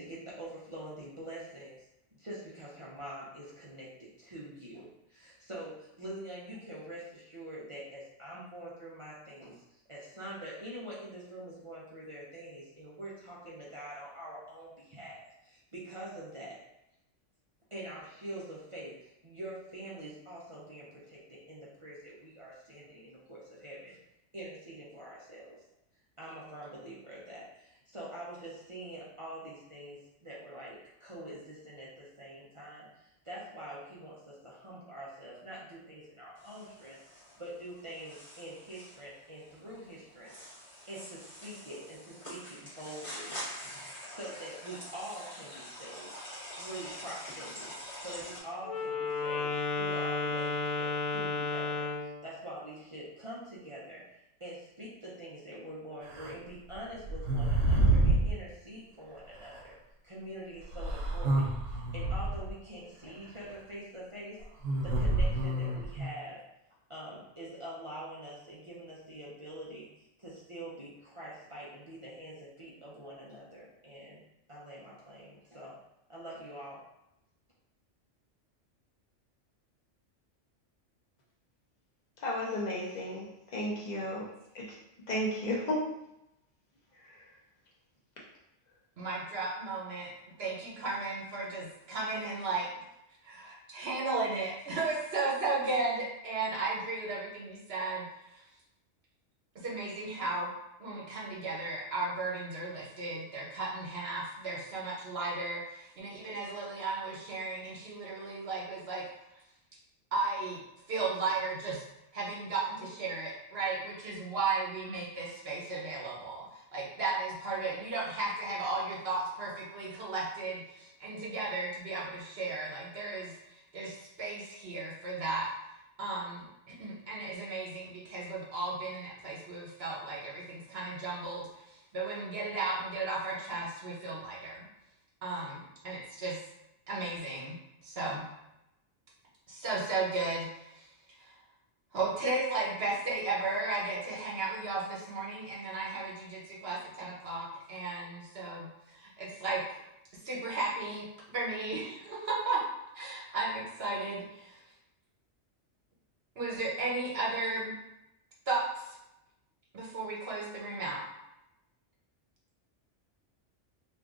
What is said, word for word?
to get the overflow of the blessings just because her mom is connected to you. So, Lillian, you can rest assured that as I'm going through my things, as Sonda, anyone in this room is going through their things, and we're talking to God on our own behalf. Because of that, and our shields of faith, your family is also being protected in the prayers that we are sending in the courts of heaven, interceding for ourselves. I'm a firm believer of that. So I was just seeing all these things that were like coexisting at the same time. That's why he wants us to humble ourselves, not do things in our own strength, but do things in his strength and through his strength, and to speak it and to speak it boldly, so that we all can be saved through proximity, so that we all can be saved through our relationship to each other. That's why we should come together and speak the things that we're going through and be honest with one another and intercede for one another. Community is so important. And although we can't see each other face to face, the connection that we have um, is allowing us and giving us the ability to still be Christ-like and be the hands and feet of one another. And I land my plane. So I love you all. That was amazing. Thank you. It, thank you. Mic drop moment. Thank you, Carmen, for just coming and like handling it. It was so, so good. And I agree with everything you said. It's amazing how when we come together, our burdens are lifted. They're cut in half. They're so much lighter. You know, even as Liliana was sharing, and she literally like was like, I feel lighter just having gotten to share it, right? Which is why we make this space available. Like that is part of it. You don't have to have all your thoughts perfectly collected and together to be able to share. Like there is there's space here for that. Um, and it's amazing because we've all been in that place where we've felt like everything's kind of jumbled. But when we get it out and get it off our chest, we feel lighter. Um, and it's just amazing. So, so, so good. Well, today's like best day ever. I get to hang out with y'all this morning, and then I have a jiu-jitsu class at ten o'clock, and so it's like super happy for me. I'm excited. Was there any other thoughts before we close the room out?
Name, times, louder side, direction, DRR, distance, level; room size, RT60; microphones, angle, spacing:
voice 1, 0.0-1.8 2.2-16.6 17.7-24.0 24.3-25.6 26.2-37.0 37.4-40.4 40.9-46.1 46.6-54.0 54.4-59.7 60.0-64.5 64.8-66.4 66.9-74.2 74.5-75.8 76.1-76.8, right 1 dB, 35° right, -7 dB, 0.6 m, -45 dB
sound 1, 36.3-48.4, equal, 20° left, 1.4 m, -46 dB
Wind instrument woodwind instrument, 48.6-52.2, left 4 dB, 80° left, 0.9 m, -32 dB
sound 2, 56.1-56.3 57.1-58.3 59.5-59.6 60.7-62.5 64.6-66.1, right 2 dB, 80° right, 0.9 m, -28 dB
voice 2, 82.2-84.3 84.5-84.8 85.1-85.8 87.0-87.2, left 1 dB, 40° left, -3 dB, 0.8 m, -33 dB
voice 3, 89.0-90.1 90.4-92.7 93.2-98.4 99.6-100.5 100.8-109.0 110.1-110.6 110.9-111.8 112.1-125.5 126.0-126.4 126.8-134.6 135.2-136.4 136.9-137.6 137.8-138.2 139.5-140.9 141.2-141.3 141.9-149.8 150.2-151.0 151.3-152.6 152.9-154.6 156.4-157.7 158.5-159.0 159.7-161.0, right 3 dB, 60° right, -4 dB, 1.1 m, -35 dB
2.7 x 2.5 x 3.6 m, 0.86 s
omnidirectional pair, 1.2 m